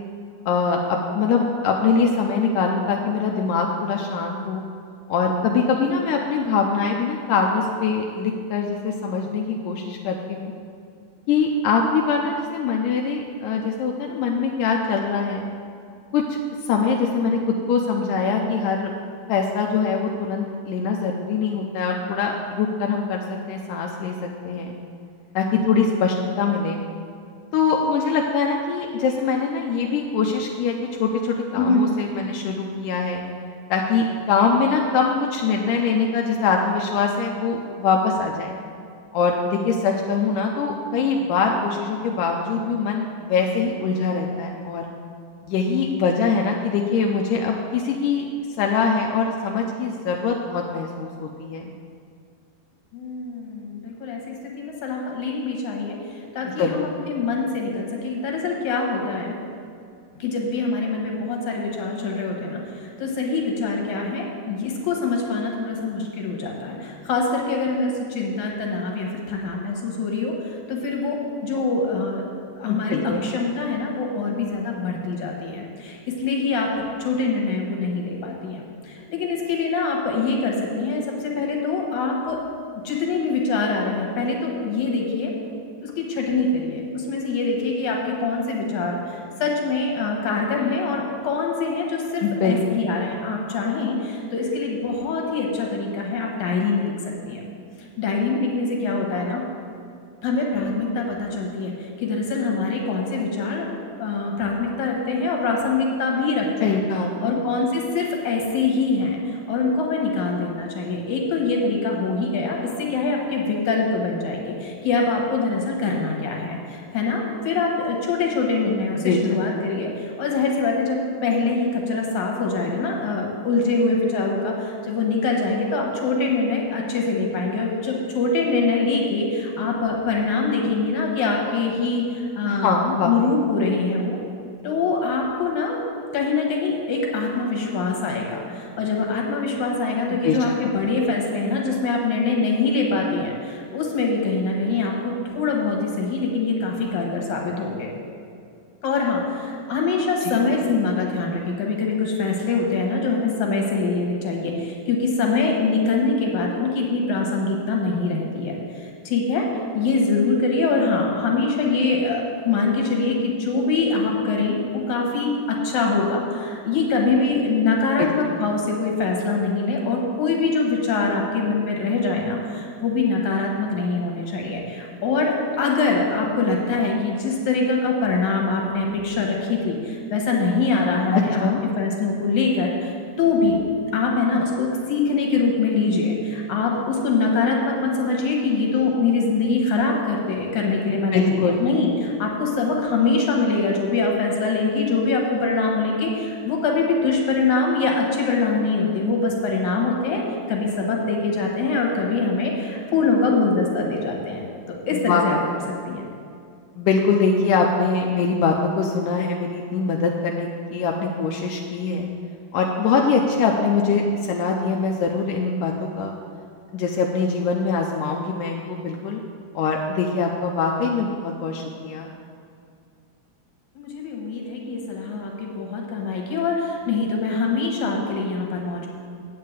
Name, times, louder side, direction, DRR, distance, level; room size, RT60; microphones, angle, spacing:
voice 1, 0.5-4.6 5.1-10.5 11.3-15.5 16.1-16.2 16.6-18.9 19.3-24.2 24.4-24.8 25.4-26.8 27.5-33.2 33.7-38.6 39.1-44.9 45.4-48.3 48.6-51.7 56.6-56.9 72.7-73.3 92.2-92.8 106.6-107.4 118.9-119.2 132.5-133.3 140.1-140.5 150.2-150.4 168.0-168.4 181.1-181.6 190.9-191.7 204.9-205.2 206.8-212.1 212.5-216.1 216.7-219.2 219.6-222.1, left 5 dB, 85° left, 1 dB, 2.2 m, -23 dB
voice 2, 52.9-59.3 60.2-72.2 72.6-82.4 82.8-85.3 85.8-96.9 97.3-97.4 98.0-99.4 100.2-101.7 102.0-103.7 104.0-106.8 107.2-132.7 133.1-134.2 134.6-135.8 136.1-147.9 148.8-159.5 159.7-181.5 181.8-183.6 183.9-205.4 205.9-206.1 223.7-228.9, left 4 dB, 65° left, 0 dB, 2.6 m, -24 dB
8.6 x 5.5 x 7.9 m, 2.3 s
omnidirectional pair, 3.8 m